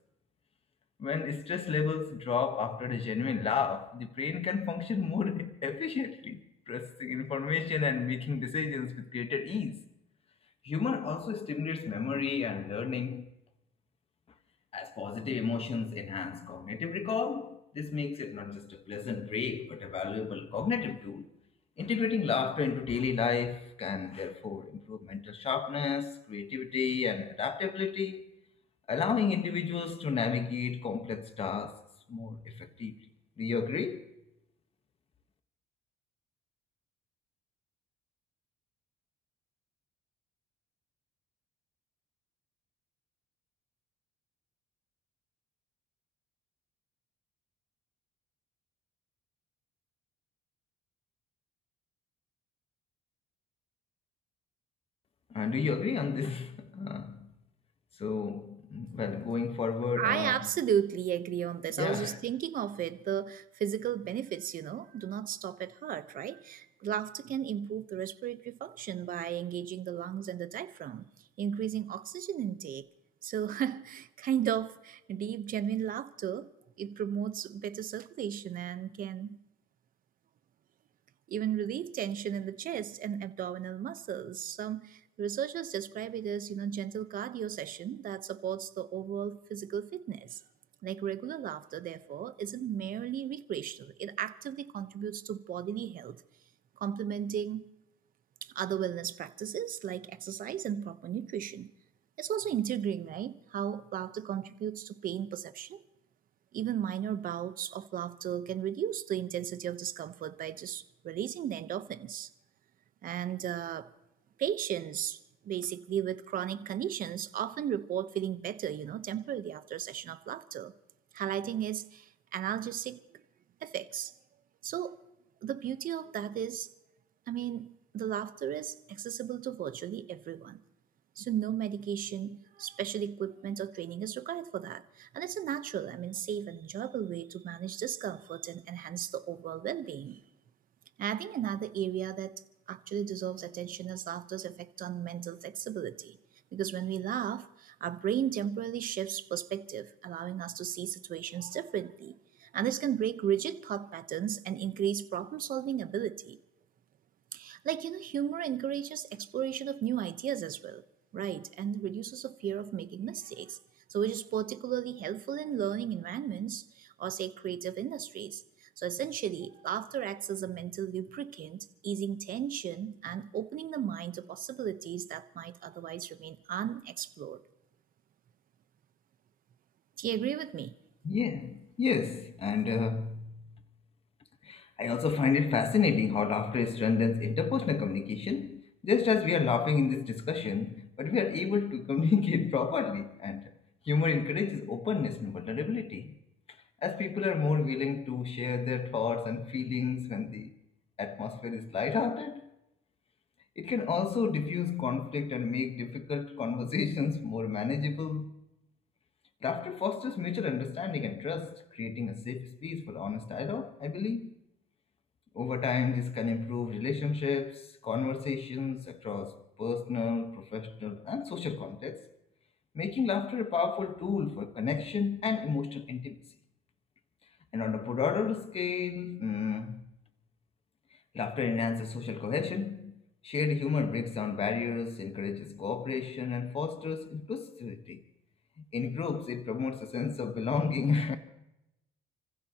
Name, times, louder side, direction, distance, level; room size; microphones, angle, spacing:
voice 1, 1.0-9.8 10.6-13.3 14.7-21.3 21.8-28.2 28.9-31.8 32.1-33.0 33.4-34.1 55.3-57.3 58.0-60.4 61.8-62.2 181.0-183.5 184.4-193.5 193.8-196.1 196.8-200.5 201.0-202.4 203.6-208.4 209.4-214.3 215.3-222.0 222.7-226.2 227.5-229.9 231.1-238.0 238.6-241.2, left 6 dB, 35° left, 1.3 m, -32 dB
voice 2, 60.0-71.1 71.4-72.8 73.2-76.5 76.8-79.4 81.3-90.4 90.8-96.2 96.8-97.6 98.4-101.7 102.2-105.8 106.5-112.3 113.0-113.9 114.4-115.2 115.4-120.7 121.1-123.0 123.6-124.1 124.6-125.0 125.4-126.7 127.3-130.6 131.2-140.2 141.0-142.3 142.7-146.2 146.5-156.4 157.3-160.8 161.1-163.6 163.9-177.4 180.0-180.7, right 10 dB, 55° right, 1.1 m, -35 dB
30.0 x 15.5 x 3.0 m
cardioid pair, 110°, 17 cm